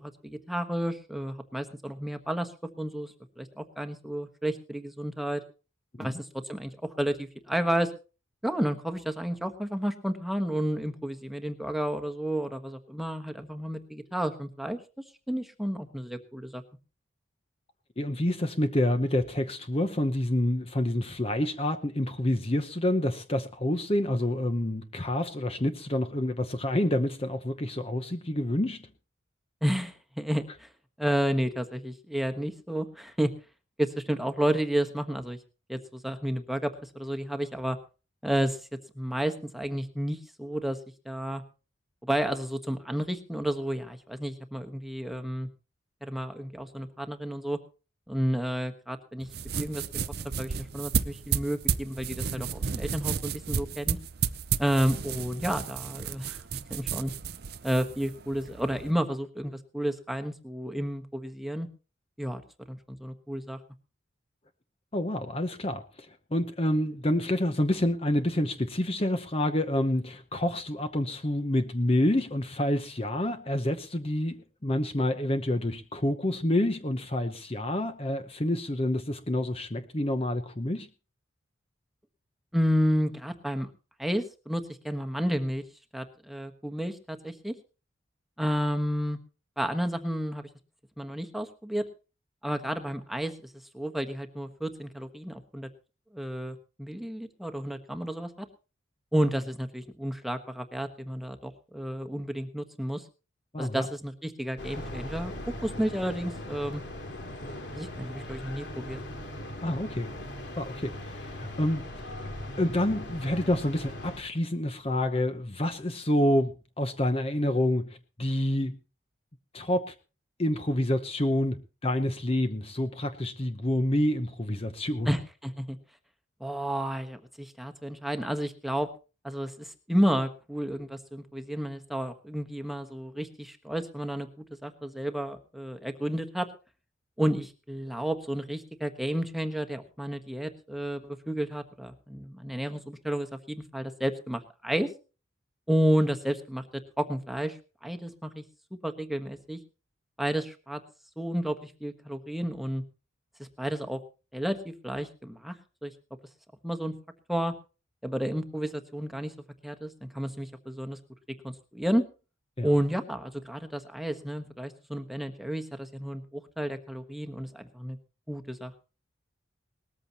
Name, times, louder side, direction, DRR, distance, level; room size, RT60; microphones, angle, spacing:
voice 1, 0.0-2.5 2.8-5.4 6.0-7.9 8.4-14.8 15.3-16.6 29.6-30.7 31.0-33.3 33.8-35.4 35.7-37.8 38.2-38.7 38.9-40.8 41.0-41.4 42.0-45.5 46.0-47.6 48.1-49.8 50.4-54.0 54.6-57.1 57.6-61.7 62.2-62.4 62.7-63.6 82.5-83.7 84.0-85.6 85.9-87.5 88.4-89.2 89.6-90.5 91.0-91.9 92.4-95.7 96.1-98.5 99.1-103.0 103.6-105.3 105.6-106.8 107.7-109.0 125.0-125.8 126.4-128.9 129.2-134.3 134.6-136.5 137.2-144.9 145.7-148.4 148.8-149.6 150.2-150.8 151.2-152.8 153.4-154.0 154.3-155.5 155.8-155.9 156.6-156.9 157.3-157.5 158.0-159.3 159.6-161.0 161.4-162.0 162.6-168.0 168.3-168.7, equal, ahead, 6 dB, 1.2 m, -31 dB
voice 2, 18.0-28.9 64.9-66.1 66.3-80.9 103.5-103.9 109.6-110.1 110.5-111.8 112.2-112.3 112.6-118.8 119.5-119.9 120.4-125.1 162.6-162.7, left 1 dB, 30° left, 9 dB, 0.9 m, -28 dB
sound 1, 49.2-58.9, right 6 dB, 55° right, 0.6 m, -33 dB
sound 2, 104.6-114.2, left 1 dB, 60° left, 3.1 m, -39 dB
19.5 x 14.0 x 2.9 m, 0.34 s
head